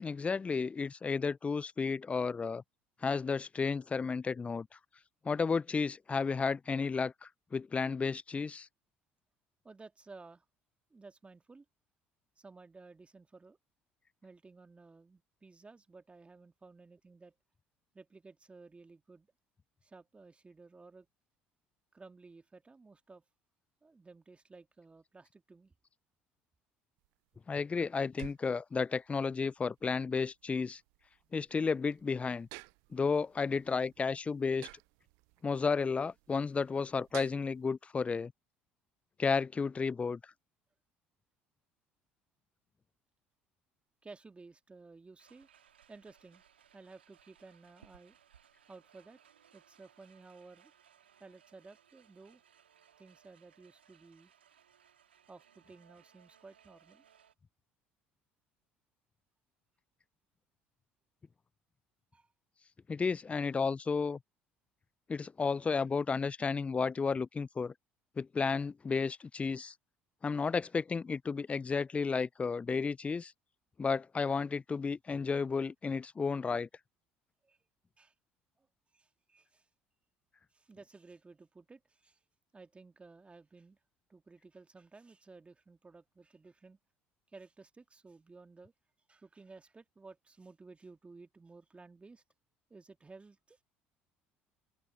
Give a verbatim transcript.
Exactly, it's either too sweet or uh, has that strange fermented note. What about cheese? Have you had any luck with plant-based cheese? Oh, that's uh, that's mindful. Some are uh, decent for melting on uh, pizzas, but I haven't found anything that replicates a really good sharp uh, cheddar or a crumbly feta. Most of uh, them taste like uh, plastic to me. I agree. I think uh, the technology for plant-based cheese is still a bit behind. Though I did try cashew-based mozzarella once that was surprisingly good for a charcuterie board. Cashew based, uh, you say? Interesting. I'll have to keep an uh, eye out for that. It's uh, funny how our palates adapt, though things uh, that used to be off putting now seems quite normal. It is, and it also it is also about understanding what you are looking for. With plant-based cheese, I'm not expecting it to be exactly like uh, dairy cheese, but I want it to be enjoyable in its own right. That's a great way to put it. I think uh, I've been too critical sometimes. It's a different product with a different characteristics. So, beyond the cooking aspect, what's motivate you to eat more plant based? Is it health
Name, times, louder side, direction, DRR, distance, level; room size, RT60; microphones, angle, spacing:
voice 1, 0.0-2.6 3.0-4.7 5.2-8.7 27.5-30.8 31.3-32.5 32.9-34.7 35.4-38.3 39.2-40.2 62.9-64.2 65.1-67.7 68.2-69.7 70.2-73.3 73.8-76.7, left 5 dB, 20° left, 0.4 m, -32 dB
voice 2, 9.6-10.4 10.9-11.7 12.4-13.6 14.2-17.4 17.9-19.3 19.8-21.1 21.9-23.2 23.8-25.7 44.0-45.5 45.9-46.5 46.7-48.2 48.7-49.2 49.5-50.7 51.2-52.4 53.0-54.3 55.3-57.0 62.1-62.3 70.4-70.5 77.4-77.6 78.0-78.1 78.6-79.7 80.5-82.2 82.5-83.8 84.1-86.8 87.3-88.7 89.1-92.2 92.7-93.6, right 3 dB, 20° right, 2.1 m, -55 dB
sound 1, 27.0-37.7, right 35 dB, 65° right, 0.4 m, -55 dB
sound 2, 45.2-57.3, right 9 dB, 80° right, 2.5 m, -65 dB
open air
figure-of-eight pair, 60°, 6 cm